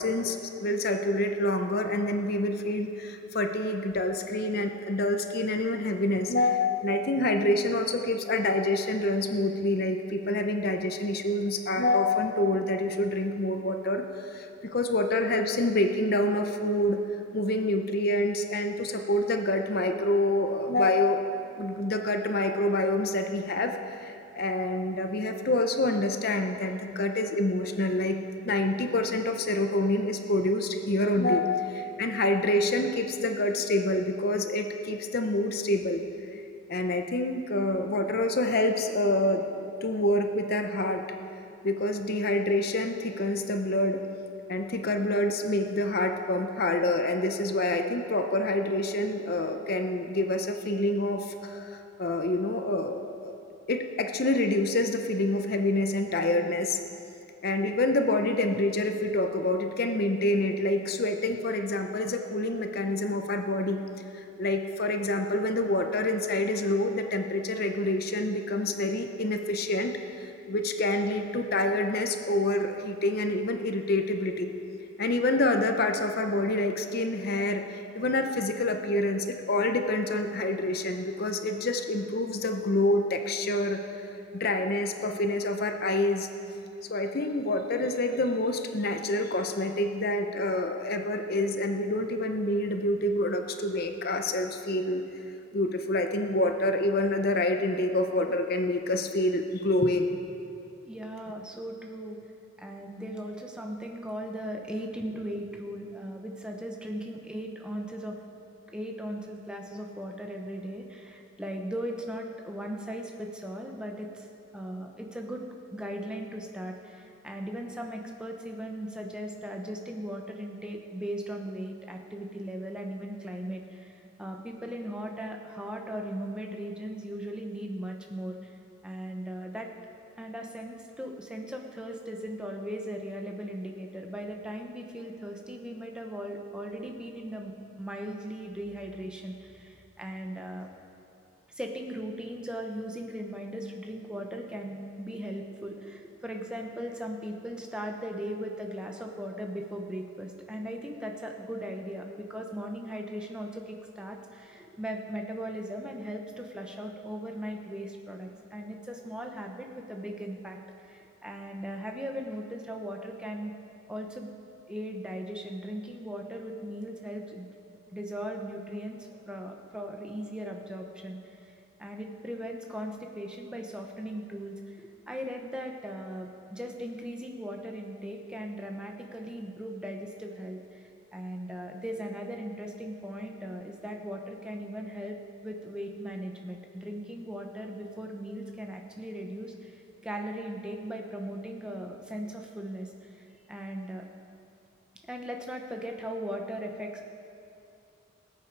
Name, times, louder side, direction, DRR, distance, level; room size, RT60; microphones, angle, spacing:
voice 1, 0.0-17.0 17.3-36.0 36.3-36.4 36.7-41.0 41.6-44.0 44.5-53.3 53.7-56.8 57.4-63.8 64.4-69.9 70.2-74.5 75.0-83.8 84.3-86.3 86.9-95.0 95.5-100.2, left 1 dB, 50° left, 6 dB, 0.7 m, -27 dB
voice 2, 100.8-102.2 102.6-108.2 108.7-114.3 114.5-115.4 115.7-128.6 128.8-129.7 130.2-140.7 141.5-160.6 160.8-163.5 163.9-164.3 164.7-167.5 167.9-194.1 195.1-197.0, equal, 5° right, 2 dB, 0.9 m, -38 dB
19.5 x 8.5 x 4.7 m, 2.6 s
head